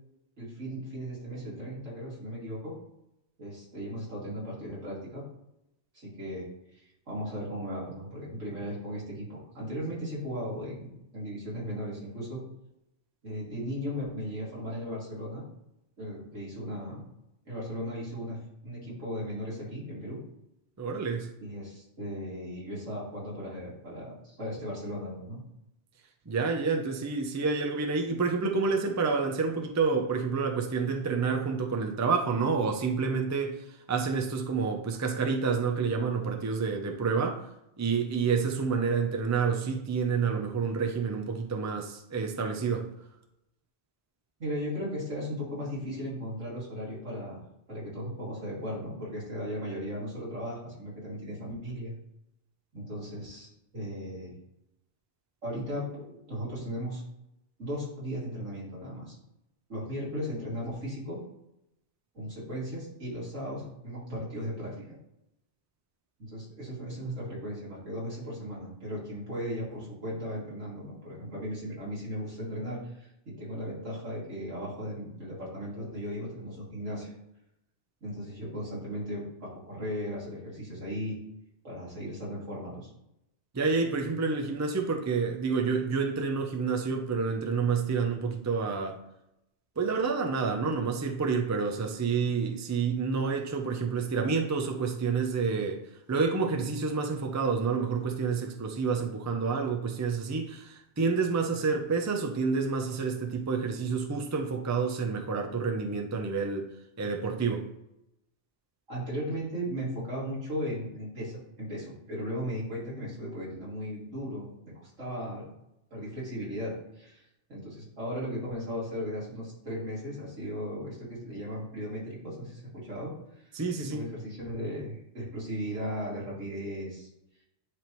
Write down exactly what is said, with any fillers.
el fin, fines de este mes, el treinta creo, si no me equivoco. Este, y hemos estado teniendo partidos de práctica, así que vamos a ver cómo me va, pues, ¿no? Porque es mi primera vez con este equipo. Anteriormente sí he jugado en, en divisiones menores, incluso eh, de niño me, me llegué a formar en el Barcelona. El, le hizo una, el Barcelona hizo una, un equipo de menores aquí, en Perú, Órales. y este, y yo estaba jugando para, para, para este Barcelona, pues, ¿no? Ya, ya, entonces sí, sí hay algo bien ahí. Y por ejemplo, ¿cómo le hacen para balancear un poquito, por ejemplo, la cuestión de entrenar junto con el trabajo, ¿no? O simplemente hacen estos como, pues, cascaritas, ¿no? Que le llaman o partidos de, de prueba. Y, y esa es su manera de entrenar. O sí tienen a lo mejor un régimen un poquito más eh, establecido. Mira, yo creo que este es un poco más difícil encontrar los horarios para, para que todos nos podamos adecuar, ¿no? Porque este ya la mayoría no solo trabaja, sino que también tiene familia. Entonces, eh, ahorita p- nosotros tenemos dos días de entrenamiento nada más. Los miércoles entrenamos físico con secuencias y los sábados hacemos partidos de práctica. Entonces, eso, es- esa es nuestra frecuencia, más que dos veces por semana. Pero quien puede ya por su cuenta va entrenando, ¿no? Por ejemplo, a mí, me- sí me- a mí sí me gusta entrenar y tengo la ventaja de que abajo de- del departamento donde yo vivo tenemos un gimnasio. Entonces yo constantemente bajo a correr, a hacer ejercicios ahí para seguir estando en forma, pues. Ya, ya, y por ejemplo en el gimnasio, porque digo, yo, yo entreno gimnasio, pero lo entreno más tirando un poquito a, pues la verdad a nada, ¿no? Nomás ir por ir, pero o sea, sí, sí, no he hecho, por ejemplo, estiramientos o cuestiones de, luego hay como ejercicios más enfocados, ¿no? A lo mejor cuestiones explosivas, empujando algo, cuestiones así. ¿Tiendes más a hacer pesas o tiendes más a hacer este tipo de ejercicios justo enfocados en mejorar tu rendimiento a nivel eh, deportivo? Anteriormente me enfocaba mucho en, en peso, en peso, pero luego me di cuenta que me estuve poniendo muy duro, me costaba, perdí flexibilidad. Entonces, ahora lo que he comenzado a hacer desde hace unos tres meses ha sido esto que se le llaman pliométricos, no sé si se ha escuchado, Sí, sí, que son sí. ejercicios de, de explosividad, de rapidez.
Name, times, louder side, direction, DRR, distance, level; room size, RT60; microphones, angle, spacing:
voice 1, 0.4-2.8 3.4-5.2 5.9-6.5 7.1-12.4 13.2-15.4 16.0-17.0 17.4-18.4 18.6-20.2 21.4-25.4 44.4-47.4 47.7-51.9 52.7-54.3 55.4-57.0 57.6-59.2 59.7-61.2 62.1-64.9 66.2-77.1 78.0-81.2 81.6-82.9 108.9-115.5 115.9-117.2 117.5-123.5 123.8-127.1, equal, 85° right, -7 dB, 3.1 m, -36 dB
voice 2, 20.8-21.3 26.3-33.6 33.9-37.5 37.8-42.9 83.5-89.0 89.8-95.8 96.1-106.7 107.0-107.6 123.5-124.0, right 5 dB, 20° right, 3 dB, 0.5 m, -29 dB
10.5 x 3.5 x 3.1 m, 0.84 s
omnidirectional pair, 1.3 m